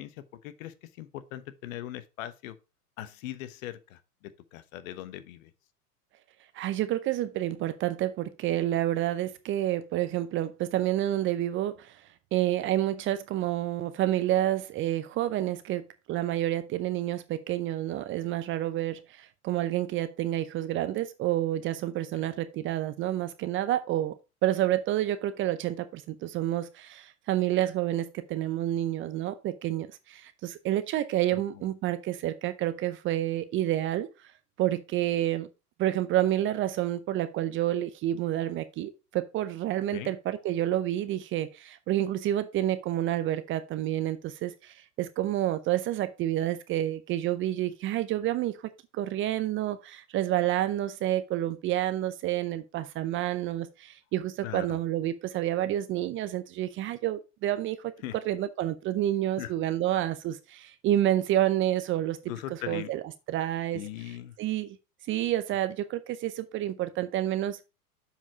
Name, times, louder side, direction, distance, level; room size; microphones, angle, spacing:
voice 1, 0.0-2.6 3.0-5.5 22.2-22.3 31.3-31.7 39.9-40.1 54.4-54.8 58.0-58.2 59.4-59.5 62.3-62.9 63.7-64.3, left 12 dB, 60° left, 1.1 m, -40 dB
voice 2, 6.5-12.0 12.3-24.2 24.4-34.1 34.6-35.5 35.8-48.6 48.9-62.2 62.5-63.0 63.3-63.8 64.4-64.8 65.1-67.7, right 13 dB, 25° right, 0.6 m, -29 dB
7.2 x 4.9 x 4.6 m
hypercardioid pair, 110°, 46 cm